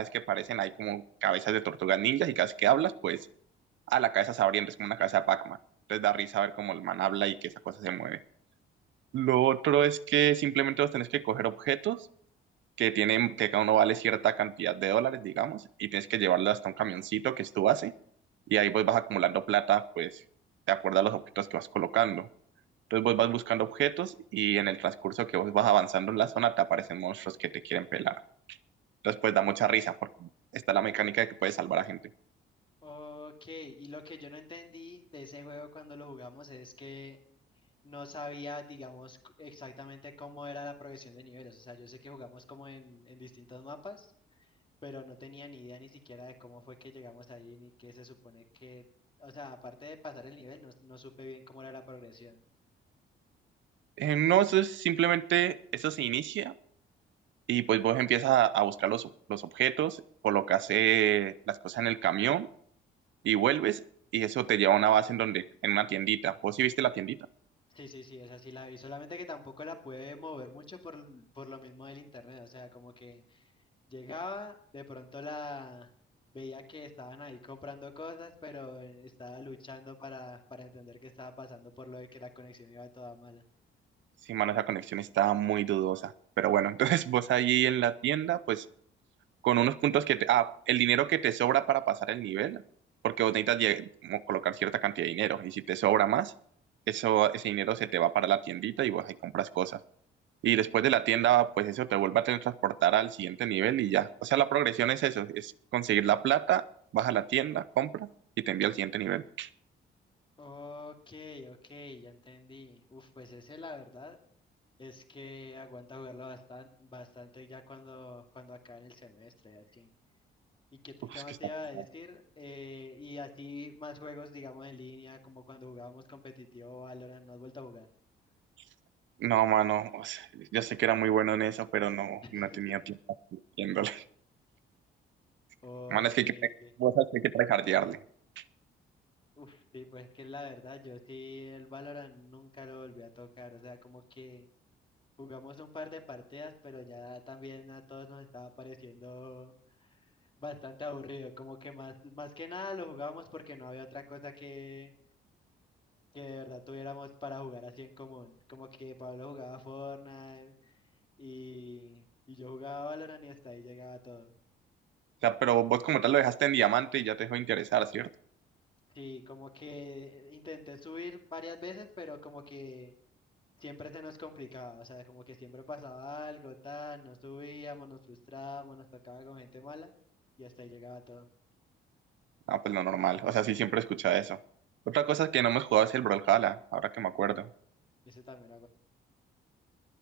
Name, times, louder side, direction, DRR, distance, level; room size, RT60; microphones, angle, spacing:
voice 1, 0.0-3.3 3.9-5.6 5.9-8.2 9.1-12.1 12.8-17.9 18.5-20.2 20.7-22.3 22.9-28.2 29.0-32.0 54.0-56.5 57.5-60.0 60.2-62.5 63.2-63.8 64.1-67.2 84.3-88.6 89.4-92.6 93.0-96.3 96.9-99.8 100.4-106.7 106.9-108.1 108.4-109.5 121.1-121.2 129.2-132.9 133.3-134.0 135.9-136.3 136.8-138.0 165.2-168.1 182.5-184.4 184.9-187.5, right 12 dB, 70° right, 17 dB, 0.6 m, -28 dB
voice 2, 32.8-37.2 37.8-44.1 44.4-44.5 44.8-48.8 49.2-52.4 67.7-73.5 73.9-75.9 76.3-83.4 110.4-114.2 114.8-119.9 120.8-127.9 132.2-132.8 135.6-136.7 139.4-144.5 145.2-149.5 149.8-150.0 150.4-154.9 156.1-160.8 161.2-164.3 168.9-172.9 173.6-179.9 180.4-181.3 188.1-188.7, left 3 dB, 25° left, 5 dB, 2.5 m, -45 dB
21.0 x 8.4 x 6.2 m, 0.63 s
cardioid pair, 90°, 20 cm